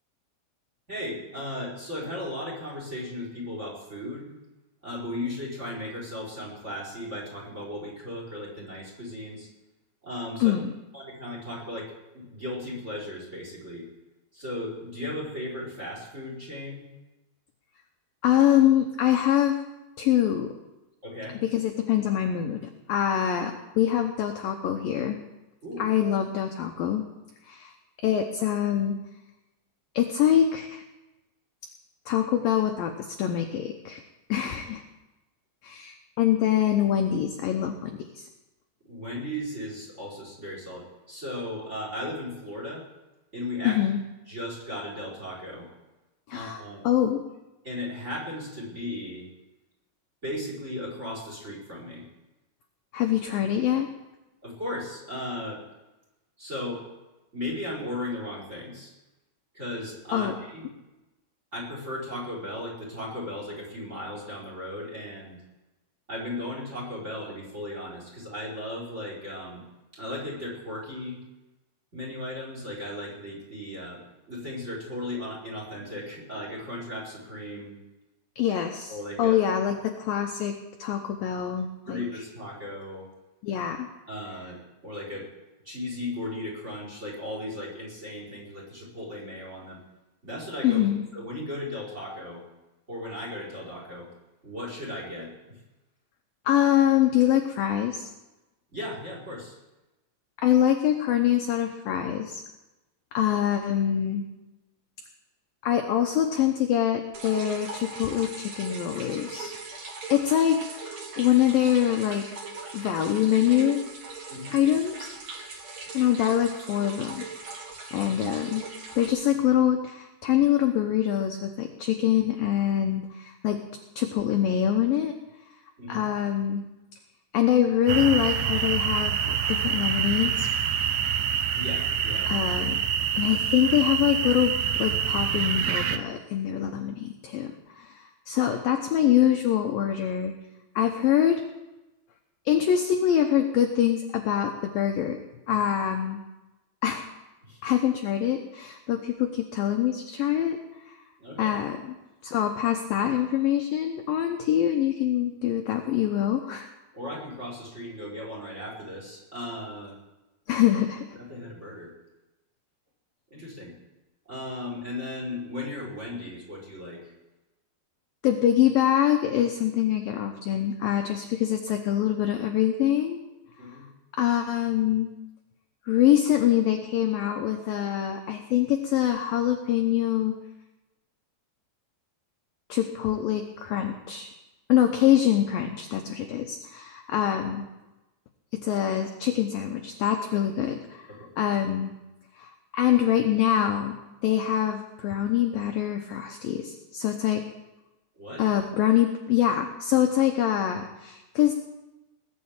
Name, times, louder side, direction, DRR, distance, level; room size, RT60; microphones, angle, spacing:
voice 1, 0.9-4.4 4.8-9.5 10.0-10.5 10.9-13.9 14.3-16.9 21.0-21.4 25.6-25.9 38.8-42.9 43.3-43.8 44.3-45.7 46.3-46.9 47.6-49.3 50.2-52.0 54.4-55.6 56.4-56.9 57.3-58.9 59.5-60.7 61.5-65.4 66.1-69.6 69.9-71.2 71.9-74.0 74.3-77.8 78.9-79.3 81.9-83.1 84.1-85.3 85.6-89.8 90.2-90.8 91.1-92.4 92.9-94.1 94.4-95.6 98.7-99.6 114.3-114.6 125.8-126.0 131.5-132.5 147.4-147.6 151.2-151.5 156.9-159.9 161.2-161.9 163.3-163.7 164.2-167.1 173.6-173.8 191.1-191.3 198.2-198.5, left 1 dB, 15° right, -2 dB, 4.7 m, -36 dB
voice 2, 10.4-10.7 18.2-19.6 20.0-20.5 21.4-25.2 25.8-27.0 27.5-27.7 28.0-29.0 29.9-30.8 32.1-34.0 34.3-34.8 35.6-38.3 43.6-44.0 46.3-47.2 52.9-53.9 60.1-60.3 78.4-80.5 80.8-82.0 83.4-83.9 90.6-91.0 96.5-98.1 100.4-102.4 103.1-104.2 105.6-109.5 110.1-110.7 111.2-112.2 112.7-113.8 114.5-115.1 115.9-117.2 117.9-118.6 119.0-123.6 124.0-125.1 125.9-126.6 127.3-130.5 132.3-132.8 133.1-140.3 140.8-141.4 142.5-145.2 145.5-146.2 146.8-147.1 147.6-150.6 150.9-151.0 151.4-151.7 152.2-156.7 160.5-161.1 168.2-173.2 174.1-175.1 175.9-180.3 182.7-184.3 184.7-187.6 188.6-191.1 191.4-191.9 192.4-194.0 194.2-197.4 198.4-201.5, left 11 dB, 75° left, 4 dB, 2.1 m, -24 dB
sound 1, 107.1-119.1, right 4 dB, 45° right, 2.6 m, -39 dB
sound 2, 127.9-136.0, right 8 dB, 80° right, 2.1 m, -26 dB
20.0 x 7.5 x 8.9 m, 1.0 s
omnidirectional pair, 5.3 m